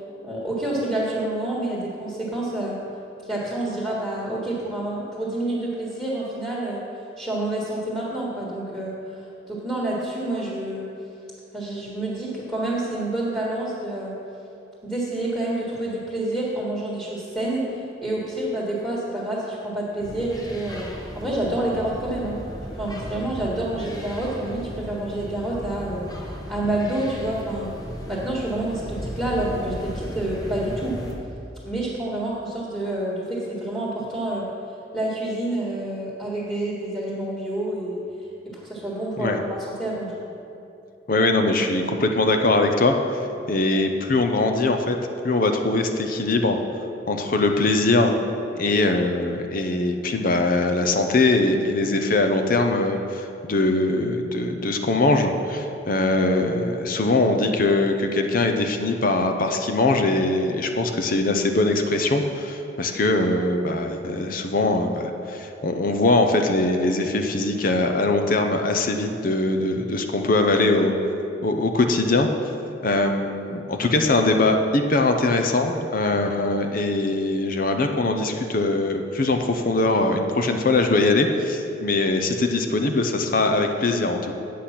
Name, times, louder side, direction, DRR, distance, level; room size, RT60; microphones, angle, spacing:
voice 1, 0.2-2.8 3.2-6.8 7.2-9.0 9.5-10.9 11.5-14.2 14.8-20.9 21.1-22.4 22.8-27.7 28.1-31.0 31.6-34.5 34.9-38.0 38.5-40.1, right 1 dB, ahead, -7 dB, 1.7 m, -28 dB
sound 1, 20.0-31.2, equal, 20° left, 1.0 m, -36 dB
voice 2, 41.1-42.9 43.5-45.0 45.2-46.6 47.1-48.2 48.5-70.9 71.4-72.3 72.8-84.3, left 2 dB, 50° left, 5 dB, 0.7 m, -22 dB
8.4 x 8.2 x 5.9 m, 2.6 s
head